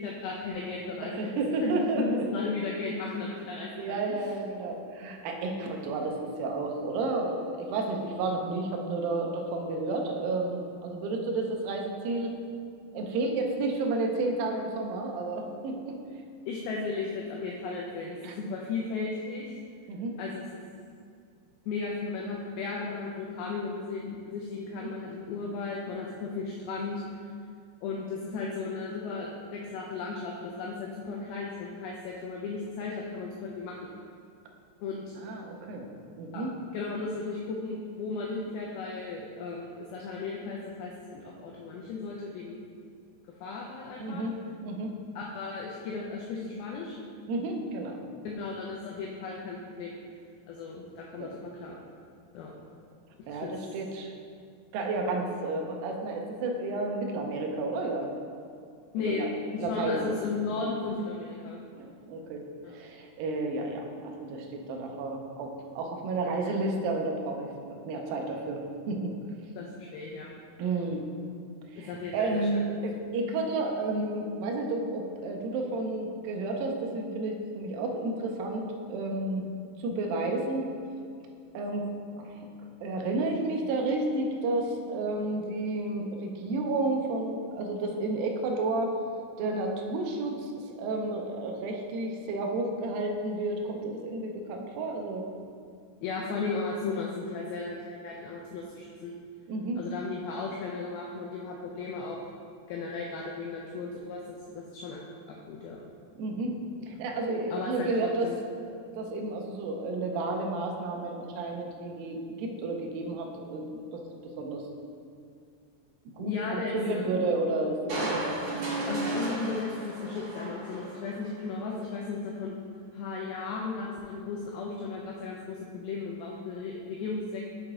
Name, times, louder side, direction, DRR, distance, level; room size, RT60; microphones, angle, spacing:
voice 1, 0.0-1.2 1.6-4.2 5.6-5.7 16.5-19.5 20.2-20.4 21.7-27.0 27.8-33.9 34.8-35.1 36.3-36.4 36.7-42.6 43.4-44.2 45.2-47.0 48.2-50.0 50.5-51.8 52.3-52.5 53.4-53.5 58.9-59.2 59.5-61.6 62.6-62.7 69.6-70.3 71.8-72.6 96.0-99.1 99.8-102.2 102.7-105.0 105.5-105.8 106.8-106.9 107.5-108.4 116.2-116.8 117.2-117.3 118.0-118.1 118.5-118.6 118.9-122.5 122.9-127.4, left 4 dB, 85° left, -2 dB, 2.1 m, -35 dB
voice 2, 1.0-2.3 3.8-12.4 12.9-16.0 18.2-18.4 19.9-20.1 24.8-24.9 35.2-35.9 36.2-36.5 44.0-44.4 44.6-44.9 47.3-48.0 51.2-51.3 53.3-54.1 54.7-58.1 59.0-59.3 59.6-60.1 61.7-69.1 70.6-71.1 71.7-72.6 72.8-79.4 79.8-80.7 81.5-81.9 82.2-82.4 82.8-88.9 89.4-90.5 90.8-95.2 99.5-99.8 106.2-106.5 106.9-108.3 108.7-114.7 116.2-118.4, right 2 dB, 90° right, 2 dB, 2.0 m, -31 dB
Crushing, 117.9-121.3 121.7-121.8, right 2 dB, 55° right, 2.3 m, -34 dB
6.5 x 4.8 x 3.6 m, 2.3 s
omnidirectional pair, 4.8 m